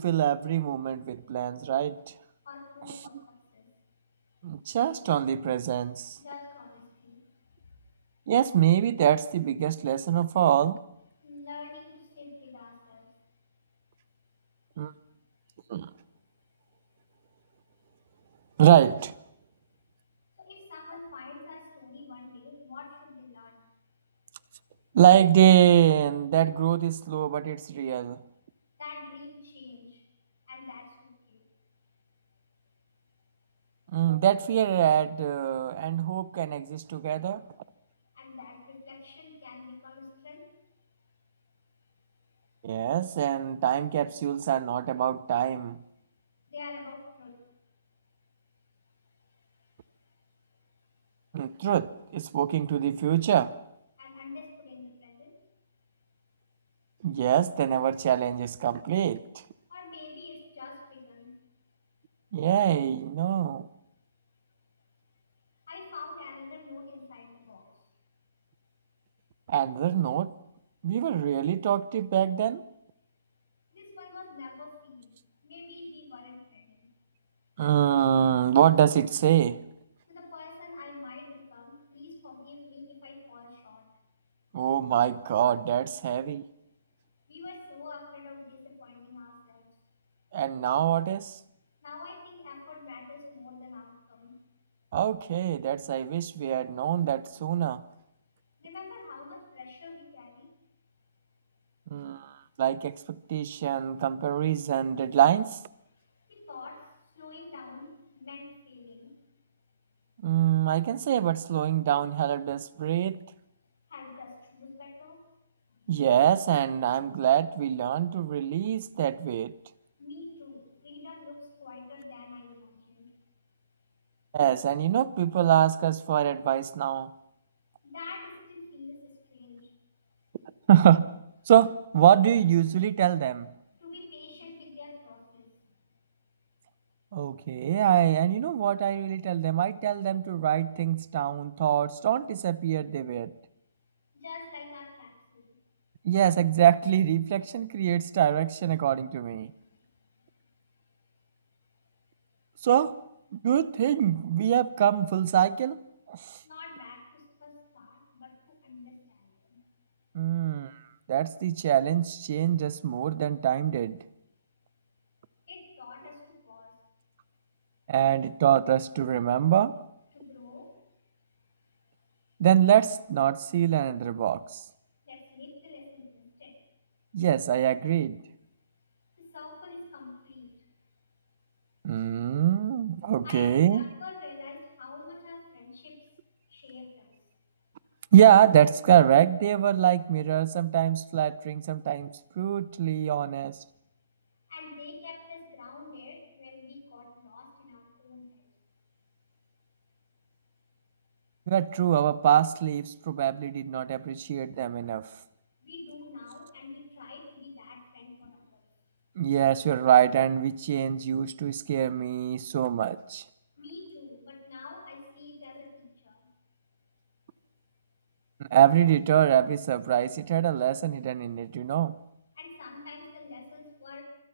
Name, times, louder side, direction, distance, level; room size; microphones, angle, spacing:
voice 1, 0.0-2.0 4.4-6.2 8.3-10.8 14.8-14.9 15.7-15.9 18.6-19.1 24.9-28.2 33.9-37.4 42.6-45.8 51.3-53.5 57.0-59.2 62.3-63.7 69.5-70.3 70.8-72.6 77.6-79.6 84.5-86.4 90.3-91.3 94.9-97.8 101.9-102.3 102.6-103.0 103.3-105.5 110.2-113.2 115.9-119.5 124.3-127.1 130.7-131.0 131.5-133.5 137.1-143.3 146.0-149.5 152.6-152.9 153.3-155.8 156.1-156.4 160.1-160.7 161.1-164.0 167.9-169.7 172.4-174.4 177.1-178.2 181.8-183.9 188.1-192.1 192.4-193.6 201.5-205.1 209.2-213.2 218.4-221.9, right 11 dB, 35° right, 0.8 m, -24 dB
voice 2, 2.5-3.2 3.5-3.7 6.2-7.2 11.2-13.1 20.4-23.6 28.8-30.0 30.5-31.4 38.2-40.5 46.5-47.4 54.0-55.3 59.7-61.3 65.7-67.7 73.7-75.1 75.4-76.9 80.1-83.8 87.3-89.7 91.8-94.3 98.6-100.5 106.3-106.8 107.2-109.1 113.9-115.2 120.0-123.1 127.8-129.7 133.8-135.5 144.1-145.4 156.4-159.0 165.5-166.7 170.1-170.7 175.1-176.5 179.2-180.5 183.2-186.0 186.5-187.1 194.5-198.2 205.6-208.4 213.6-216.2 222.4-224.0, left 4 dB, 65° left, 7.1 m, -46 dB
25.5 x 24.5 x 5.9 m
hypercardioid pair, 170°, 0 cm